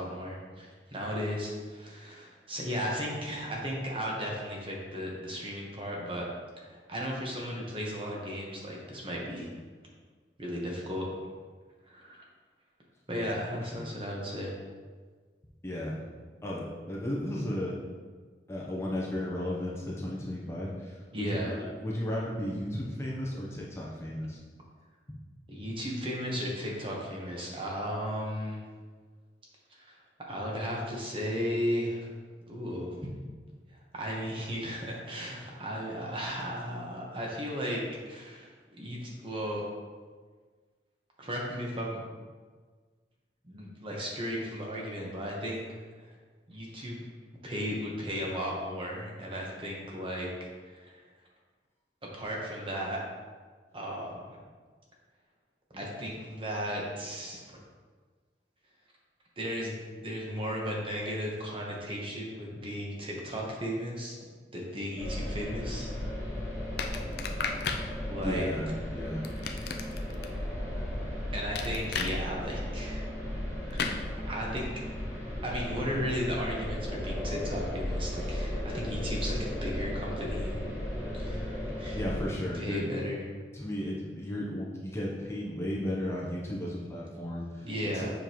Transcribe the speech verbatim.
lot more nowadays. So yeah, I think I think I would definitely pick the the streaming part, but I know for someone who plays a lot of games, like this might be really difficult. But yeah, that's that's what I would say. Yeah. Oh, th- th- this is a a a one that's very relevant to twenty twenty-five. Would you Yeah. rather would you rather be YouTube famous or TikTok famous? YouTube famous or TikTok famous? Um, I would have to say, ooh, I mean, I uh, I feel like YouTube, well, correct me if I'm like straying from the argument, but I think YouTube pay would pay a lot more, and I think like apart from that, um, I think that there's there's more of a negative connotation with being TikTok famous than being YouTube famous. Yeah, Like, yeah. and I think yeah, like I think I mean, what are really the arguments for being TikTok famous? Like, I think YouTube's like a bigger company and Yeah, for sure. pay There, better. to me, it you're you get paid way better on YouTube as a platform. Tik Yeah.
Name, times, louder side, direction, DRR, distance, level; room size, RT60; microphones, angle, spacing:
voice 1, 0.0-6.3 6.6-9.5 10.4-11.1 11.9-12.2 13.1-14.5 21.1-21.5 25.5-28.6 29.7-30.0 30.3-32.1 32.5-33.1 33.9-39.6 41.2-42.0 43.4-45.6 46.0-46.1 46.5-47.0 47.4-51.0 52.1-53.0 53.7-54.3 55.7-57.4 59.4-59.8 60.0-64.2 64.5-65.9 68.1-68.5 69.4-69.7 71.3-73.0 73.7-74.0 74.3-74.7 75.4-80.5 81.1-82.0 82.5-83.2 87.6-88.1, equal, 30° right, -2 dB, 1.2 m, -35 dB
voice 2, 13.1-13.9 15.6-16.0 16.4-17.8 18.5-21.5 21.8-24.4 68.2-69.3 81.9-82.8 83.5-88.1, left 1 dB, 15° left, -4 dB, 0.8 m, -34 dB
sound 1, 65.0-82.3, left 1 dB, 15° right, 1.8 m, -35 dB
sound 2, 66.8-67.9 69.2-70.3 71.5-72.1 73.8-74.0, left 5 dB, 65° left, 0.5 m, -33 dB
7.1 x 5.2 x 3.0 m, 1.5 s
head